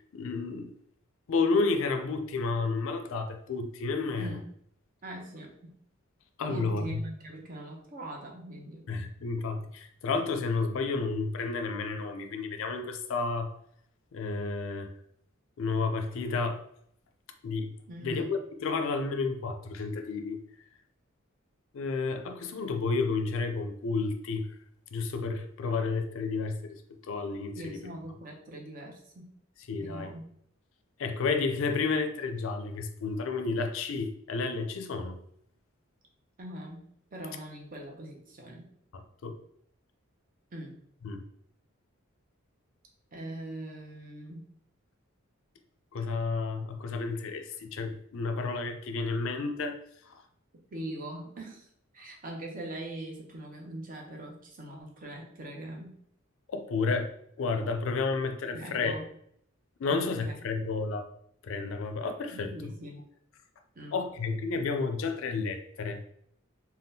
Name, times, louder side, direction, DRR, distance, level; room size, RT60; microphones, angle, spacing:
voice 1, 0.1-0.7 1.3-4.4 6.4-7.0 8.9-13.5 14.1-14.9 15.6-16.6 17.4-17.7 18.0-20.4 21.7-24.5 24.9-26.7 27.1-27.8 29.7-30.1 31.0-35.2 38.9-39.4 41.0-41.2 45.9-49.8 50.0-50.2 56.5-57.1 57.4-59.0 59.8-61.1 61.4-62.5 63.9-66.0, left 4 dB, 65° left, 6 dB, 0.4 m, -31 dB
voice 2, 5.0-5.7 6.5-8.9 17.9-18.3 27.5-29.3 29.7-30.3 36.4-38.7 40.5-40.8 43.1-44.5 50.7-51.7 51.9-56.0 58.5-59.0 59.9-60.3 62.3-63.1 63.8-64.0, right 1 dB, 40° right, 0 dB, 0.6 m, -42 dB
3.5 x 2.2 x 2.7 m, 0.68 s
head